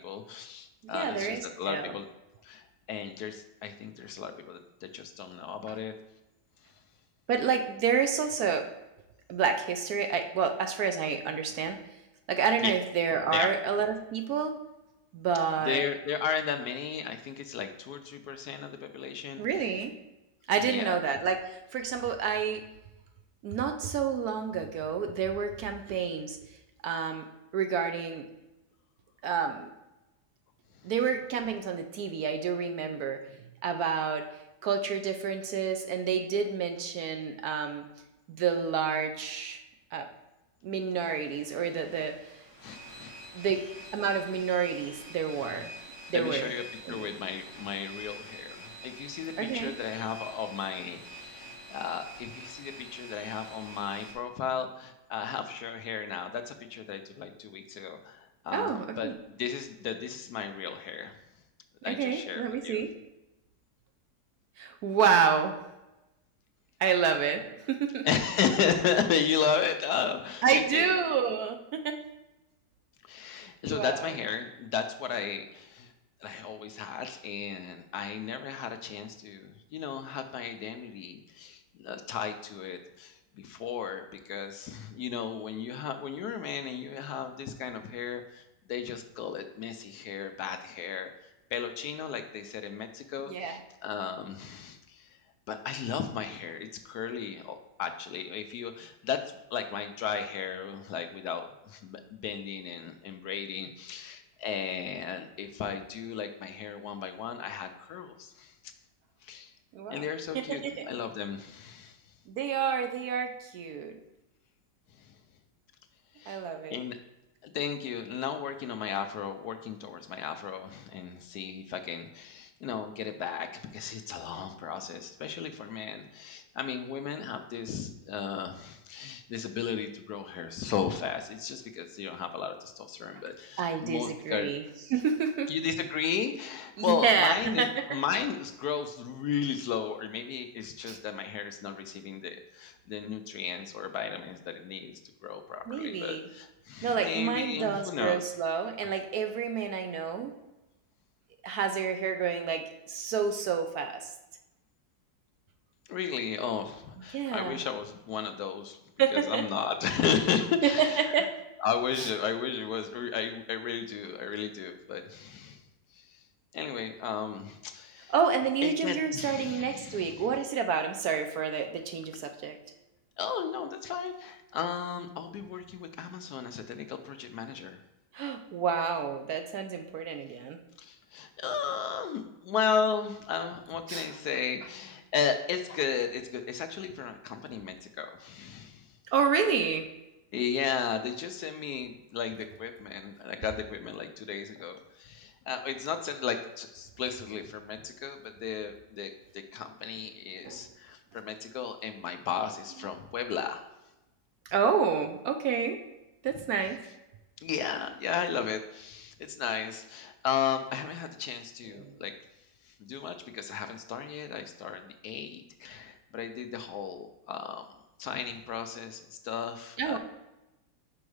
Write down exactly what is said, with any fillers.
people. Uh, Yeah, it's there just that is a lot of still. people, and there's I think there's a lot of people that, that just don't know about it. But like there is also Black history. I, well, as far as I understand, like I don't know Yeah, if there they are. are a lot of people, but There there aren't that many. I think it's like two or three percent of the population. really, I didn't know Yeah. that. Like for example, I not so long ago there were campaigns um, regarding um, there were campaigns on the T V, I do remember, about culture differences, and they did mention um, the large uh, minorities or the, the the amount of minorities there were. Let There me show were. you a picture with my my real hair. If you see the picture that I Okay. have of my, uh, if you see the picture that I have on my profile, I have short hair now. That's a picture that I took like two weeks ago. Oh, Um, but okay. this is that this is my real hair. I just Okay, shared let with me you. see. Wow. I love it. You love it? Oh, me I too. do. So that's my Wow. hair. That's what I that I always had, and I never had a chance to, you know, have my identity uh, tied to it before, because you know when you have when you're a man and you have this kind of hair, they just call it messy hair, bad hair, pelo chino, like they said in Mexico. Yeah. Um, but I love my hair. It's curly, oh, actually. If you That's like my dry hair, like without b- bending and, and braiding. And if I do like my hair one by one, I had curls, and they're Wow. so cute. I love them. They are, they are cute. I love And it. thank you. Now working on my afro, working towards my afro, and see if I can, you know, get it back, because it's a long process, especially for men. I mean, women have this uh, this ability to grow hair so fast. It's just because you don't have a lot of testosterone, but I most guys. disagree. You disagree? Well, mine is Yeah. mine is- grows really slow, or maybe it's just that my hair is not receiving the the nutrients or vitamins that it needs to grow properly. But Maybe. No, like mine maybe, who does grow knows? slow, and like every man I know has their hair growing like so, so fast. Really? Oh, I wish I Yeah. was one of those, because I'm not. I wish it, I wish it was. I I really do. I really do. But anyway, um, Oh, and the new job Adrian. you're starting next week. What is it about? I'm sorry for the, the change of subject. Oh no, that's fine. Um, I'll be working with Amazon as a technical project manager. Wow, that sounds important again. Um, well, um, what can I say? Uh, it's good. It's good. It's actually from a company in Mexico. Oh, really? Yeah, they just sent me like the equipment. I got the equipment like two days ago. Uh, it's not sent like explicitly from Mexico, but the the the company is from Mexico, and my boss is from Puebla. Oh, okay. That's nice. Yeah, yeah, I love it. It's nice. Um, I haven't had the chance to like do much because I haven't started yet. I started the eighth, but I did the whole um, signing process and stuff. Uh, Oh,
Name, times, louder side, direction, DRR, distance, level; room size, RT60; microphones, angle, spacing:
voice 1, 0.0-2.1 2.4-5.9 12.6-12.7 13.3-13.5 15.6-19.4 20.6-21.0 42.6-43.5 45.4-45.6 46.1-46.6 46.9-61.1 61.8-62.8 68.0-70.9 73.0-75.9 76.2-91.1 91.5-95.2 95.5-99.2 99.5-108.5 109.2-109.5 109.9-112.0 115.0-115.1 116.1-117.0 117.4-134.5 135.5-144.9 145.2-148.2 155.9-158.8 159.1-161.1 161.6-165.6 165.9-166.2 166.5-168.1 168.6-170.3 173.2-177.8 180.8-188.9 190.3-203.7 207.4-212.1 212.7-217.6 218.0-220.0, left 8 dB, 75° left, 8 dB, 1.0 m, -34 dB
voice 2, 0.8-1.9 5.7-5.8 7.3-8.7 9.3-11.8 12.3-14.5 15.1-15.8 19.4-19.9 20.5-22.6 23.4-26.4 26.8-27.3 27.5-28.3 29.2-29.7 30.8-33.2 33.6-34.2 34.6-37.8 38.3-39.6 39.9-40.1 40.6-42.1 43.3-43.6 43.9-45.7 46.1-46.5 46.9-47.1 49.4-49.7 58.5-59.1 61.8-62.9 64.6-65.6 66.8-68.1 70.4-72.0 73.6-74.1 93.3-93.6 109.7-110.1 110.3-110.9 112.3-114.0 116.3-116.8 133.6-134.6 134.9-135.5 136.8-137.8 140.9-141.0 145.7-146.3 146.8-150.3 151.4-154.1 157.1-157.6 159.0-159.5 160.6-161.3 162.0-162.1 168.1-172.6 178.1-180.6 183.9-184.1 189.1-189.9 200.4-200.6 204.5-205.8 206.2-206.8 211.7-212.0 219.8-220.0, right 7 dB, 70° right, 7 dB, 1.0 m, -29 dB
sound 1, 40.9-54.1, right 1 dB, 15° right, 1.3 m, -47 dB
6.2 x 4.6 x 4.8 m, 0.95 s
omnidirectional pair, 1.9 m